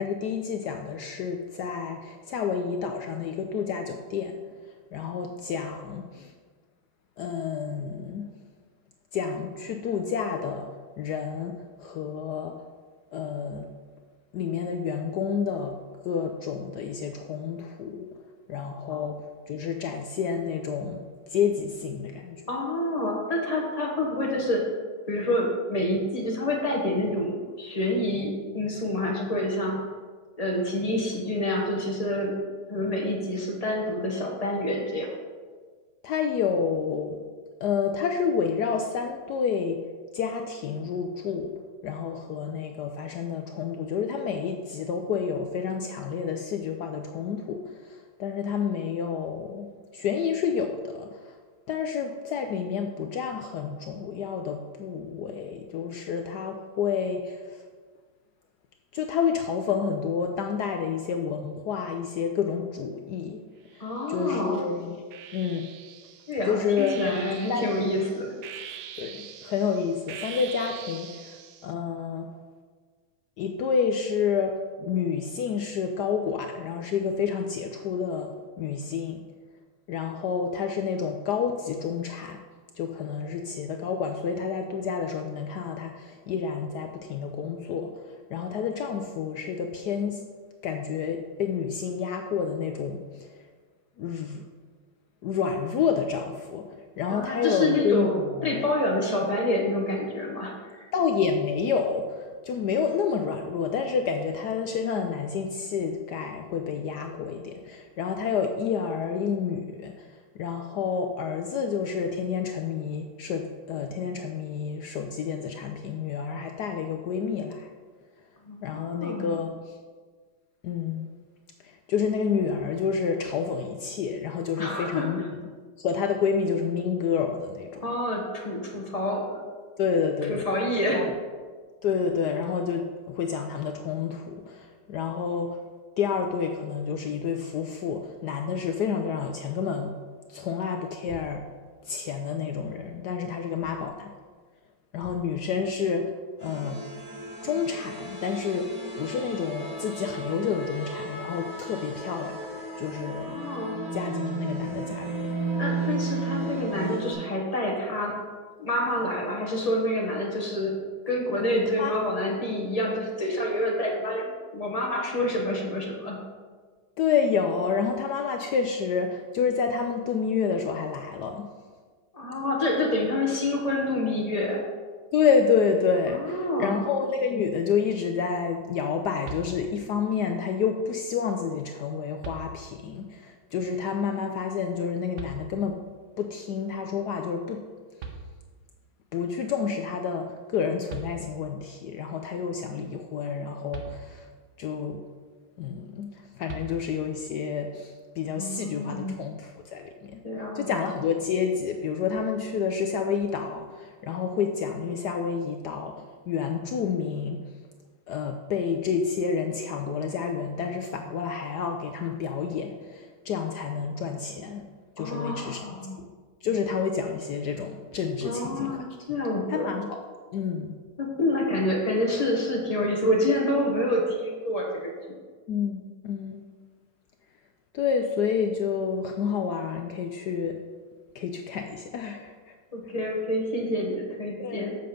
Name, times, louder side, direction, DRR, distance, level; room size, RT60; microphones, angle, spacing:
voice 1, 0.0-4.4 4.9-6.3 7.2-8.3 9.1-10.7 11.0-12.6 13.1-13.7 14.3-15.8 16.0-18.0 18.5-21.0 21.3-22.4 36.0-37.2 37.6-39.8 40.1-41.5 41.8-49.7 49.9-51.3 51.7-57.6 58.9-63.4 63.7-65.0 65.3-65.7 66.4-67.2 67.5-67.7 69.0-71.4 71.6-72.3 73.4-79.2 79.9-82.4 82.8-87.9 88.3-90.2 90.6-93.3 94.0-94.4 95.2-96.7 97.0-98.5 100.9-110.1 110.4-117.7 118.6-119.5 120.6-121.1 121.6-125.3 125.8-127.9 129.8-130.6 130.9-131.1 131.8-135.6 136.0-139.9 140.3-141.4 141.9-144.1 144.9-146.1 146.4-146.8 147.4-153.3 153.9-155.2 161.8-162.0 167.0-171.5 175.1-185.8 186.2-187.6 189.1-194.3 194.6-195.0 195.6-200.2 200.5-207.4 208.1-214.7 215.0-215.7 216.0-216.1 216.4-218.8 219.5-220.0 220.3-220.7 225.5-226.4 227.7-230.6 231.1-232.3 234.4-234.8, left 6 dB, 80° left, 5 dB, 0.9 m, -29 dB
voice 2, 22.5-24.7 25.1-29.8 30.4-32.3 32.7-35.2 63.8-64.7 66.3-68.3 97.1-98.2 98.4-100.9 118.4-119.3 124.6-125.1 127.8-129.4 130.3-131.1 153.1-153.8 155.6-158.2 158.6-160.7 161.1-166.2 172.1-174.6 176.1-176.9 198.4-199.2 200.2-200.7 215.0-216.0 218.2-219.7 221.0-224.7 232.7-234.7, left 1 dB, 25° left, 0 dB, 1.0 m, -28 dB
sound 1, 63.7-64.5 65.1-71.7, right 9 dB, 75° right, 1.3 m, -43 dB
sound 2, 146.4-157.1, right 2 dB, 15° right, 2.5 m, -33 dB
sound 3, 179.2-180.0 181.5-181.6 182.2-183.0 185.2-185.9 187.7-187.8 188.0-188.8 190.5-190.6 190.9-191.6 193.7-194.5 196.5-197.2, right 4 dB, 55° right, 1.4 m, -41 dB
7.6 x 6.5 x 5.2 m, 1.5 s
omnidirectional pair, 2.4 m